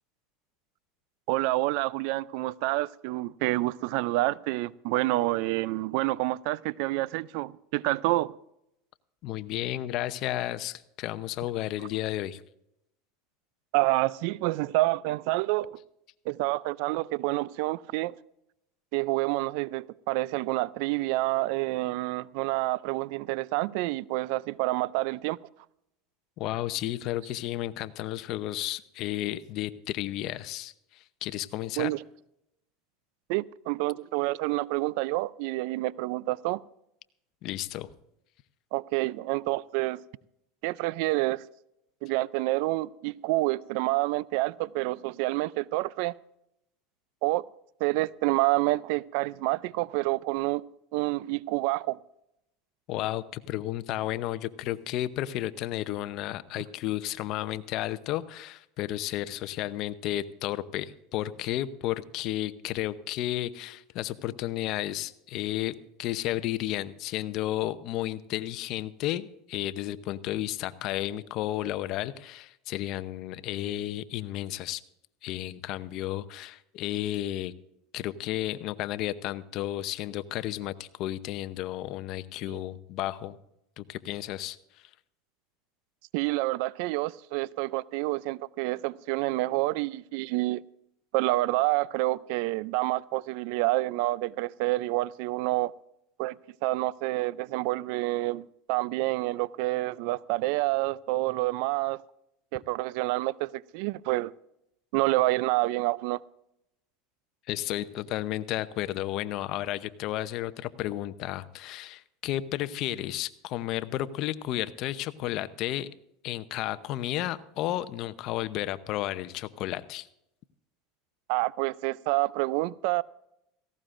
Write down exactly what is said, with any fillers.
Hola, hola Julián, ¿cómo estás? Qué, gu- qué gusto saludarte. Bueno, eh, bueno, ¿cómo estás? ¿Qué te habías hecho? ¿Qué tal todo? Muy bien, gracias. ¿Qué vamos a jugar el día de hoy? Ah, sí, pues estaba pensando, estaba pensando qué buena opción que, que juguemos, no sé si te te parece alguna trivia, eh, una pregunta interesante y pues así para matar el tiempo. Wow, sí, claro que sí, me encantan los juegos eh, de trivias. ¿Quieres Bueno, comenzar? sí, entonces te voy a hacer una pregunta yo y de ahí me preguntas tú. Listo. Ok, entonces, ¿qué prefieres, Julián, tener un I Q extremadamente alto pero socialmente torpe o ser extremadamente carismático pero con un, un I Q bajo? Wow, qué pregunta. Bueno, yo creo que prefiero tener un I Q extremadamente alto, pero ser socialmente torpe. ¿Por qué? Porque creo que las oportunidades eh, que se abrirían siendo muy inteligente eh, desde el punto de vista académico o laboral serían eh, inmensas. En cambio, eh, creo que no ganaría tanto siendo carismático y teniendo un I Q bajo. ¿Tú qué piensas? Sí, la verdad que yo estoy contigo, siento que esa opción es mejor y, y, pues la verdad creo que da más posibilidades, ¿no? De crecer, igual si uno pues quizás no se desenvuelve tan bien en lo que es las tareas, todo lo demás que profesionalmente se exige, pues no le va a ir nada bien a uno. Estoy totalmente de acuerdo. Bueno, ahora yo te voy a hacer otra pregunta. ¿Qué prefieres? ¿Comer brócoli cubierto de chocolate en cada comida o nunca volver a probar el chocolate? Ah, pues esa pregunta.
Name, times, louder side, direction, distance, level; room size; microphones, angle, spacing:
voice 1, 1.3-8.3 13.7-15.7 16.3-18.1 18.9-25.4 31.8-32.0 33.3-36.6 38.7-40.0 40.6-41.4 42.0-46.1 47.2-47.4 47.8-50.6 50.9-52.0 82.5-82.6 86.1-90.6 91.1-95.7 96.2-96.3 96.6-102.0 102.5-104.3 104.9-106.2 121.3-123.0, right 20 dB, 70° right, 0.4 m, -28 dB
voice 2, 9.2-12.4 26.4-31.9 37.4-37.9 52.9-74.8 75.2-77.5 77.9-83.4 83.8-84.6 107.5-115.9 116.2-120.1, left 14 dB, 55° left, 0.8 m, -32 dB
17.5 x 16.0 x 2.6 m
supercardioid pair, 105°, 0 cm